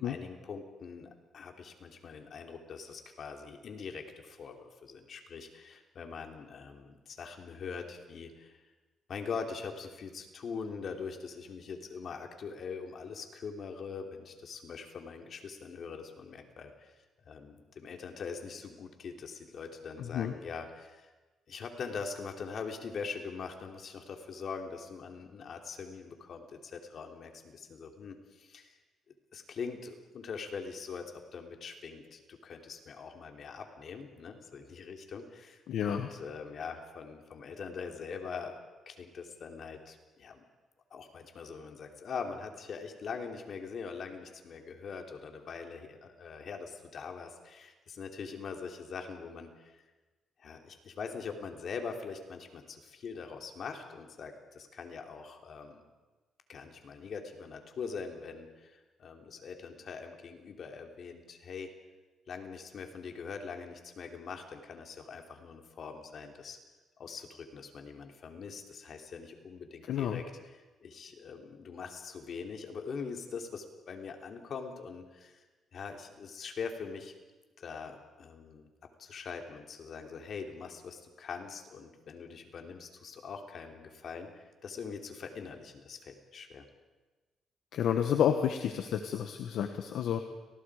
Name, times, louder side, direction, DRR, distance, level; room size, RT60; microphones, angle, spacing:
voice 1, 0.0-8.6 9.1-16.9 17.3-21.1 21.5-28.8 29.3-38.6 38.8-40.4 40.9-49.8 50.4-55.8 56.5-61.7 62.3-66.6 67.0-70.2 70.8-75.4 75.7-77.1 77.6-78.7 79.0-86.6, left 5 dB, 55° left, 3 dB, 3.3 m, -43 dB
voice 2, 35.7-36.1 69.9-70.2 87.7-90.2, left 9 dB, 75° left, 7 dB, 1.2 m, -30 dB
30.0 x 19.5 x 5.0 m, 1.2 s
cardioid pair, 90°, 0 cm